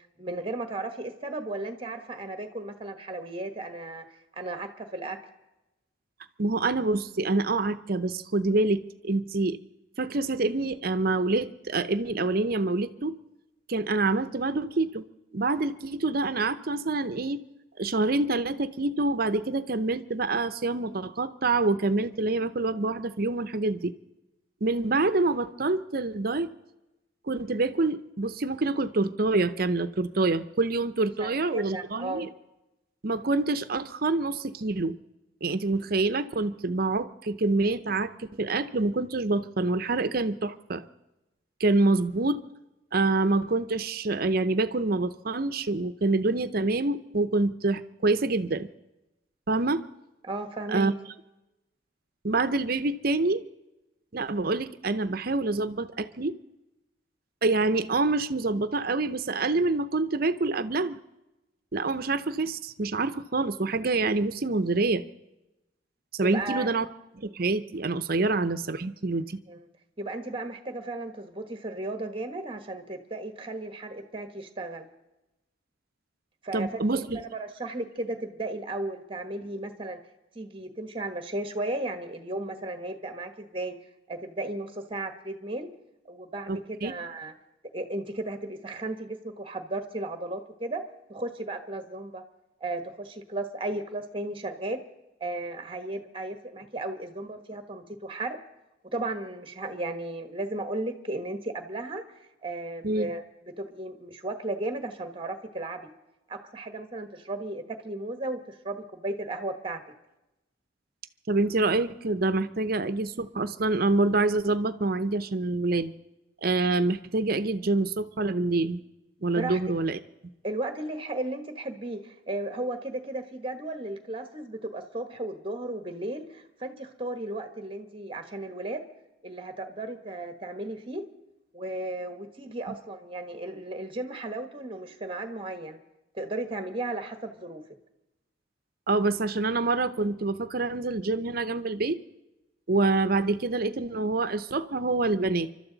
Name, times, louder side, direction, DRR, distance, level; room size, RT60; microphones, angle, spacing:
voice 1, 0.2-4.0 4.4-5.2 31.2-32.3 50.2-50.9 66.2-66.7 68.2-68.3 69.5-69.6 70.0-74.9 76.4-80.0 80.3-83.7 84.1-85.7 86.0-87.3 87.7-90.8 91.1-92.2 92.6-94.8 95.2-98.4 98.9-103.2 103.6-105.9 106.3-109.8 119.3-119.6 120.4-128.9 129.2-131.0 131.5-135.8 136.1-137.6, right 2 dB, 30° right, 8 dB, 1.4 m, -35 dB
voice 2, 6.4-9.6 10.0-13.1 13.7-15.0 15.3-17.4 17.8-23.9 24.6-26.5 27.3-32.3 33.0-34.9 35.4-40.8 41.6-42.4 42.9-48.7 49.5-49.8 50.7-50.9 52.2-53.4 54.1-56.3 57.4-61.0 61.7-65.1 66.1-66.9 67.2-69.4 76.5-77.2 86.5-86.9 102.8-103.1 111.3-115.9 116.4-118.8 119.2-120.0 138.9-142.0 142.7-145.5, right 3 dB, 50° right, 12 dB, 0.7 m, -26 dB
28.5 x 12.5 x 4.0 m, 0.95 s
head